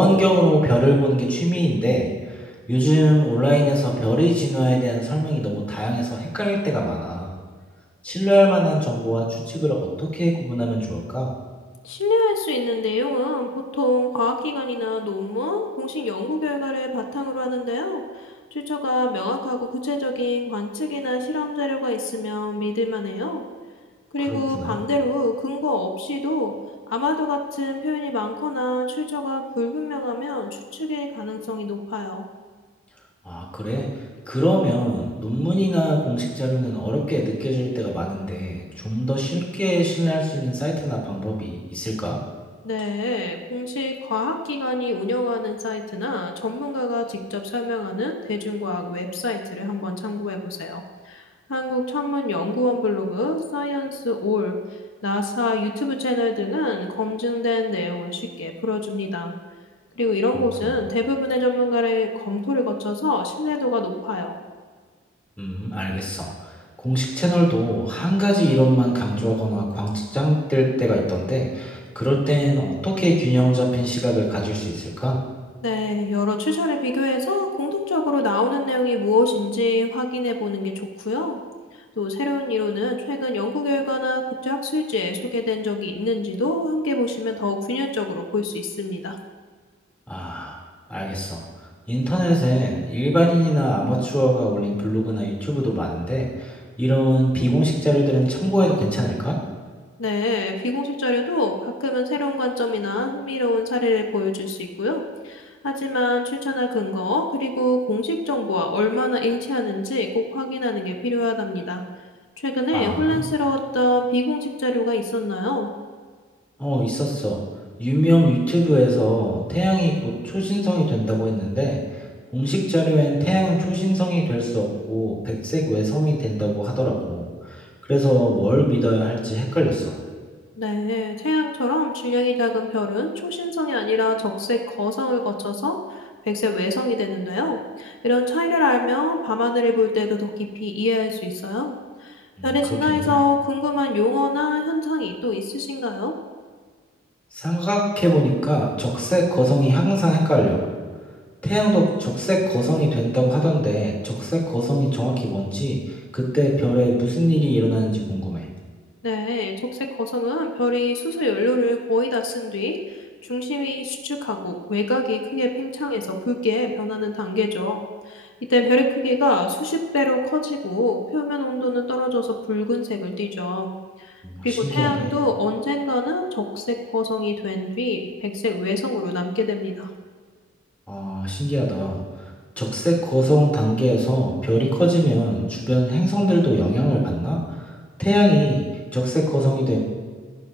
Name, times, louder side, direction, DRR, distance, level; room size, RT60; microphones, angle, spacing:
voice 1, 0.0-2.4 2.7-7.3 8.0-11.3 24.3-24.8 33.2-33.9 34.3-42.2 60.3-60.7 65.4-66.3 66.8-75.2 90.1-90.6 90.9-91.4 91.9-99.4 112.7-113.2 116.6-117.4 117.8-122.0 122.3-129.9 142.4-142.5 142.9-143.1 147.3-150.6 151.4-155.8 156.1-158.4 174.2-175.1 180.9-182.0 182.6-187.7 188.0-188.6 188.9-189.8, equal, 5° left, -3 dB, 3.1 m, -21 dB
voice 2, 11.8-23.4 24.1-26.5 26.9-32.3 42.6-51.2 51.5-54.6 55.0-59.4 60.0-64.4 75.6-81.4 82.0-89.2 100.0-111.8 112.4-115.7 130.6-141.7 142.0-142.2 142.4-146.2 159.0-163.0 163.3-173.7 174.4-179.9, left 2 dB, 80° left, 4 dB, 1.1 m, -24 dB
30.0 x 11.0 x 2.7 m, 1.6 s
head